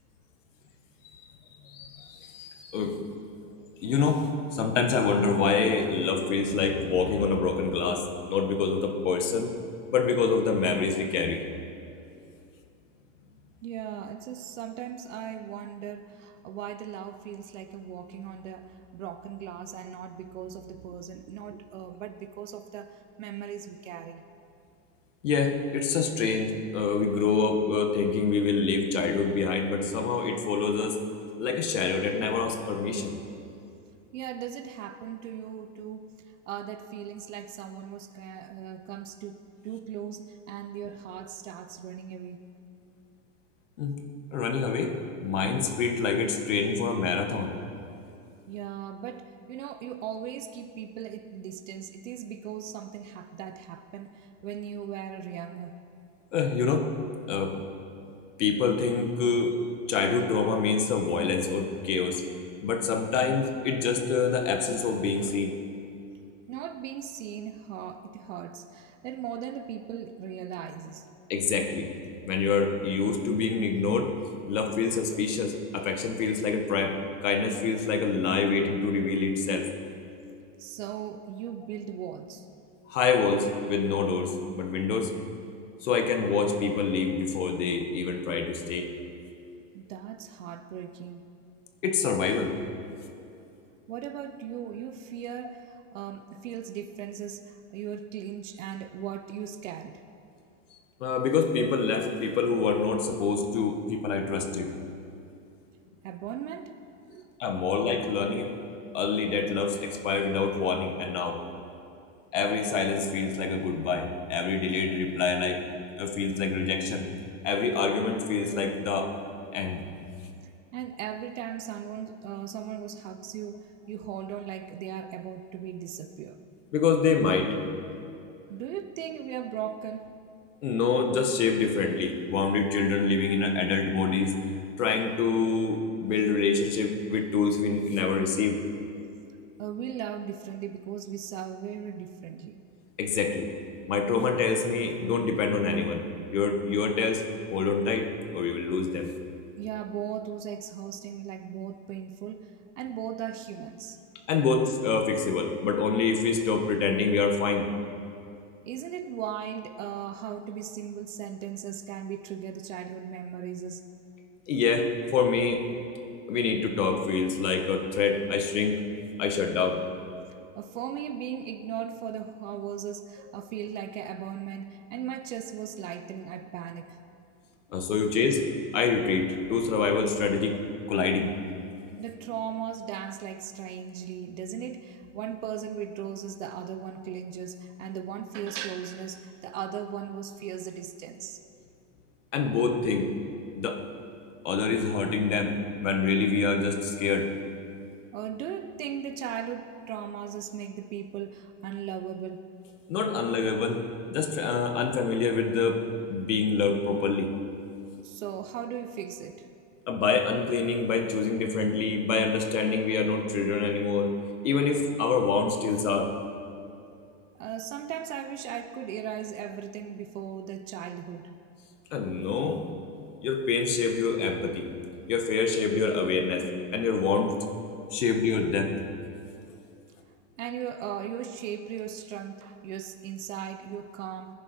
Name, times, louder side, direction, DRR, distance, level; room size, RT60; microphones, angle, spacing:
voice 1, 1.6-3.0 3.8-4.3 4.5-9.5 9.9-11.5 25.2-31.0 31.4-33.2 43.8-44.0 44.3-44.9 45.2-47.6 56.3-56.9 57.3-57.5 58.4-59.6 59.9-62.2 62.6-65.5 71.3-71.9 72.2-74.1 74.5-77.0 77.2-79.7 82.9-85.1 85.8-88.9 91.8-92.6 101.0-104.7 107.4-108.5 108.9-111.4 112.3-115.6 116.0-117.1 117.4-119.1 119.5-119.9 126.7-127.6 130.6-134.3 134.8-138.6 143.0-143.5 143.9-147.2 147.5-148.1 148.3-149.1 154.3-157.7 164.5-165.6 166.3-168.8 169.2-169.8 177.7-178.4 178.7-180.6 180.9-181.3 192.3-193.1 193.5-193.8 194.4-197.3 202.9-203.8 204.1-205.8 206.1-207.3 209.9-214.1 214.4-216.1 221.9-222.6 223.2-224.7 225.1-227.4 227.9-228.7, left 5 dB, 90° left, 5 dB, 1.8 m, -26 dB
voice 2, 13.6-24.2 34.1-36.2 36.5-42.4 48.5-55.8 66.5-71.1 80.6-82.4 89.7-91.3 93.9-100.0 106.0-106.7 107.1-107.3 107.7-107.8 111.6-111.7 120.7-126.4 128.5-130.1 139.6-142.6 149.6-154.0 158.6-163.9 170.5-177.0 182.0-191.4 198.1-202.5 208.0-209.5 217.4-221.4 222.2-222.3 230.4-234.3, right 9 dB, 85° right, 9 dB, 0.9 m, -38 dB
21.0 x 10.5 x 4.5 m, 2.6 s
supercardioid pair, 150°, 36 cm